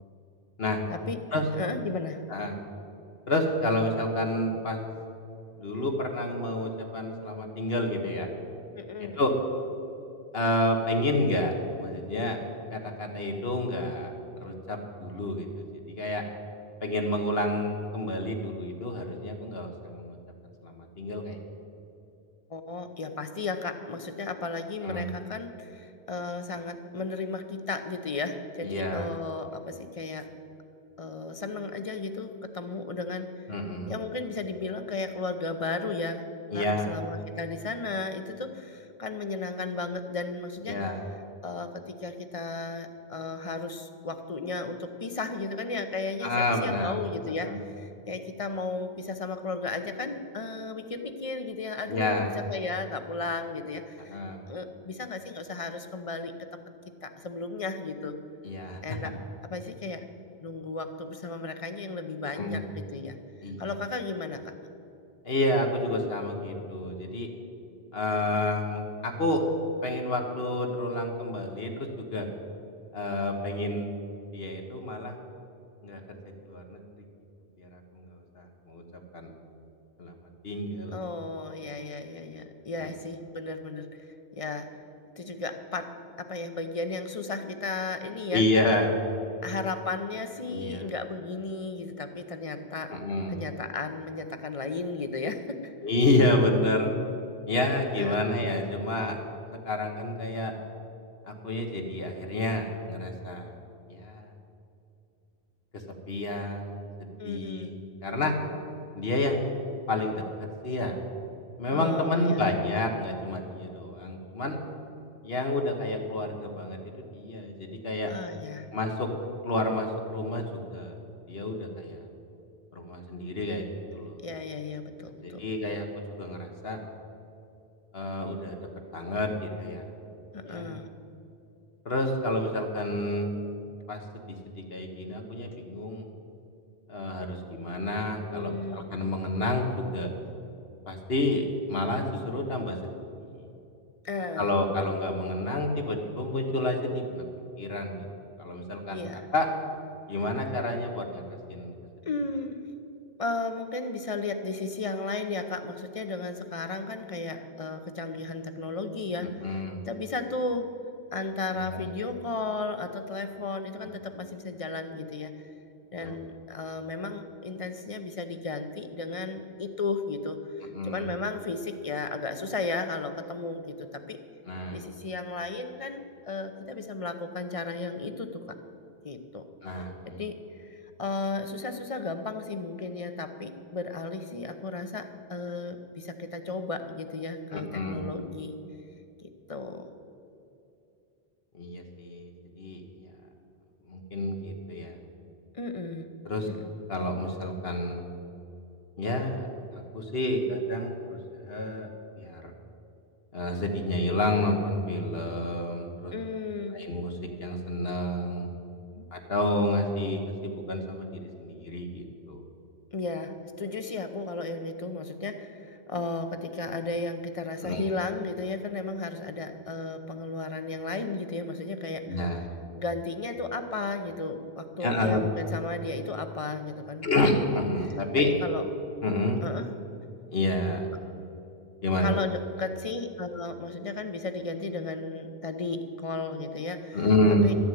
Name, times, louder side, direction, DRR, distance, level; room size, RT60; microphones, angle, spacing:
voice 1, 0.9-2.2 8.8-9.2 22.5-30.3 31.0-33.4 33.9-36.3 36.5-40.9 41.4-54.2 54.5-56.6 57.0-58.1 58.8-59.2 59.4-60.1 60.4-63.2 63.6-64.5 80.9-84.1 84.3-84.7 85.2-88.5 89.4-92.9 93.3-95.7 98.0-98.1 107.2-107.7 108.2-108.6 111.7-112.4 118.1-118.7 124.2-125.8 130.3-130.9 138.3-139.0 144.0-144.5 148.9-149.3 152.1-152.7 153.2-160.7 161.1-165.3 165.9-174.2 174.7-178.6 179.0-179.5 179.8-188.6 189.2-189.9 195.5-196.1 196.5-196.7 206.1-206.8 208.9-209.0 212.9-222.2 222.8-227.4 228.2-228.6 229.4-229.7 232.0-237.0 237.4-237.5, left 3 dB, 35° left, 9 dB, 0.8 m, -34 dB
voice 2, 3.3-4.8 5.6-8.3 9.0-9.3 10.3-12.4 12.7-14.1 14.4-15.6 16.0-16.2 16.8-20.2 20.6-21.4 24.8-25.1 28.6-29.1 33.5-34.0 36.5-37.0 40.7-41.0 46.2-46.9 47.4-47.6 51.9-52.4 54.1-54.4 58.4-58.8 62.2-62.6 63.4-63.6 65.2-67.3 67.9-69.4 69.8-72.3 72.9-74.0 74.3-75.2 75.8-76.0 76.5-76.8 77.6-78.1 78.3-78.8 79.1-79.3 80.0-80.1 80.4-81.0 82.8-82.9 88.3-88.9 90.5-90.9 92.9-93.4 95.8-96.9 97.5-99.2 99.6-100.5 101.2-103.5 103.9-104.3 105.7-106.7 107.2-107.7 108.0-108.3 109.0-109.5 109.9-110.1 110.6-111.0 111.6-114.6 115.2-116.8 117.1-118.1 118.7-119.1 119.4-120.4 120.7-121.0 121.3-122.0 122.7-123.7 123.9-124.2 125.2-125.9 126.2-126.8 127.9-128.5 128.9-129.9 130.4-130.8 131.8-133.3 133.9-134.0 134.3-134.4 134.7-136.1 136.9-139.7 139.9-140.1 140.9-142.8 143.2-143.3 144.4-147.2 147.6-148.1 148.4-149.0 149.3-149.5 150.1-151.2 151.5-151.7 159.2-159.8 161.5-161.9 166.0-166.1 170.7-171.1 174.5-174.9 179.6-180.2 187.5-188.0 191.5-192.3 192.6-192.8 193.9-194.9 196.2-196.5 196.9-198.0 199.0-199.5 199.9-201.9 202.2-202.5 203.3-206.1 206.7-207.1 207.4-208.5 209.1-212.4 217.6-217.8 222.1-222.5 224.8-225.2 227.0-228.3 229.0-229.4 230.3-230.9 231.8-232.2 236.9-237.5, left 1 dB, 70° left, 3 dB, 1.6 m, -29 dB
12.5 x 7.1 x 9.2 m, 2.7 s
omnidirectional pair, 1.1 m